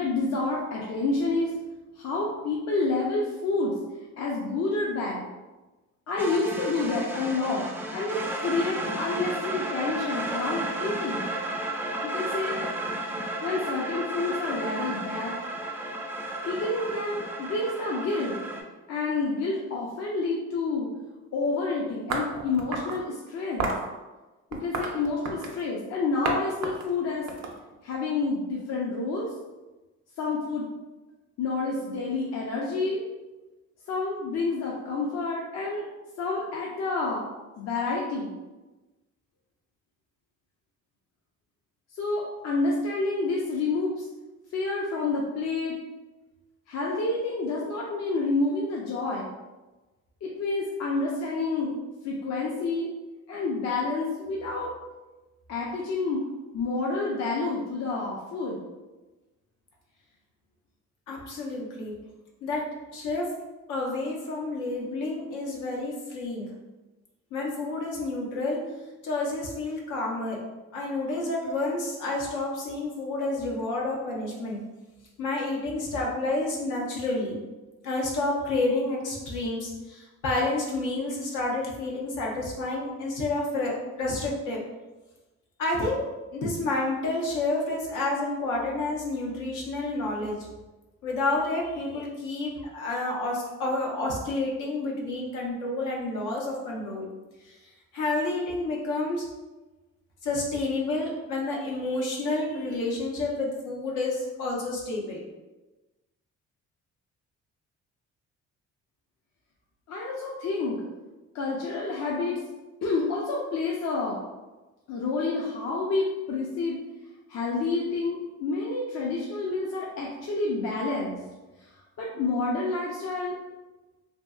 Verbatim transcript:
that deserve attention is how people label foods as good or bad. I used to do that a lot, and it creates unnecessary tension around eating. You can say when certain foods are labeled bad, eating them brings the guilt, and guilt often lead to overeating and emotional stress. You can say emotional stress. And now I see food as having different roles. Some food nourish daily energy, some brings the comfort, and some add the variety. So understanding this removes fear from the plate. Healthy eating does not mean removing the joy. It means understanding frequency and balance without attaching moral value to the food. Absolutely. That shift away from labeling is very freeing. When food is neutral, choices feel calmer. I noticed that once I stopped seeing food as reward or punishment, my eating stabilized naturally. I stopped craving extremes. Balanced meals started feeling satisfying instead of re- restrictive. I think this mental shift is as important as nutritional knowledge. Without it, people keep uh, os- uh, oscillating between control and loss of control. Healthy eating becomes sustainable when the emotional relationship with food is also stable. I also think cultural habits also plays a role in how we perceive healthy eating. Many traditional meals are actually balanced, but modern lifestyle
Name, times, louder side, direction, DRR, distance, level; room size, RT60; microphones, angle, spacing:
voice 1, 0.0-1.5 2.0-3.7 4.2-5.2 6.1-11.3 12.0-12.6 13.4-15.4 16.4-18.4 18.9-20.9 21.3-23.7 24.6-27.3 27.8-29.3 30.2-30.7 31.4-33.1 33.9-35.8 36.2-37.2 37.6-38.3 42.0-43.9 44.5-45.8 46.7-49.3 50.2-51.8 52.0-52.9 53.3-54.7 55.5-56.2 56.5-58.6 109.9-110.8 111.3-112.4 112.8-114.2 114.9-116.8 117.3-121.2 122.0-123.3, left 3 dB, 60° left, -3 dB, 0.5 m, -29 dB
sound 1, 6.2-18.6, right 1 dB, 5° right, 0.4 m, -33 dB
sound 2, 22.1-23.0 23.6-23.9 24.5-25.6 26.2-26.4 26.6-28.0, right 4 dB, 65° right, 0.5 m, -31 dB
voice 2, 61.1-61.9 62.4-62.6 62.9-63.3 63.7-66.5 67.3-68.6 69.0-70.4 70.7-74.6 75.2-77.4 77.8-84.6 85.6-90.4 91.0-97.0 97.4-97.6 97.9-99.3 100.2-105.2, left 2 dB, 90° left, -2 dB, 0.8 m, -29 dB
2.7 x 2.7 x 2.3 m, 1.1 s
cardioid pair, 90°, 30 cm